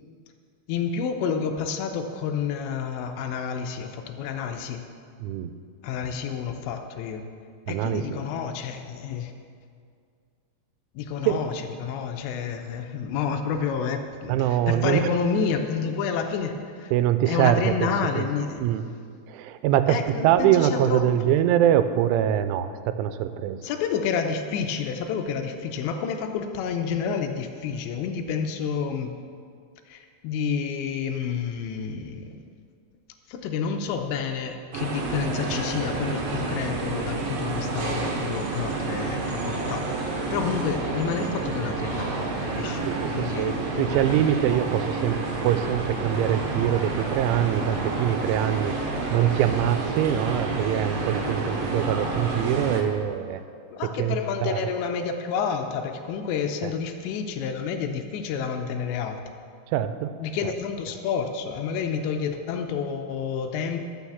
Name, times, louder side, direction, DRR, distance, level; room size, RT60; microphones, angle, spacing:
voice 1, 0.7-4.8 5.8-7.2 7.7-9.3 11.0-16.9 17.3-18.7 19.9-21.4 23.6-29.1 29.9-32.4 33.3-39.8 40.1-44.2 53.7-59.2 60.2-63.8, left 6 dB, 80° left, 5 dB, 2.8 m, -29 dB
voice 2, 5.2-5.5 7.7-8.2 11.3-11.4 14.3-15.1 16.9-17.9 18.2-18.3 18.6-18.9 19.3-23.6 42.9-48.7 49.1-53.4 53.8-54.6 56.6-56.7 59.7-60.1 60.4-60.5, right 11 dB, 85° right, 11 dB, 3.0 m, -24 dB
sound 1, 34.7-52.8, right 3 dB, 65° right, 2.4 m, -29 dB
sound 2, 36.5-38.3 39.5-45.4 46.1-48.5 48.8-53.9, right 1 dB, 45° right, 1.7 m, -46 dB
11.5 x 6.6 x 7.1 m, 2.2 s
omnidirectional pair, 5.4 m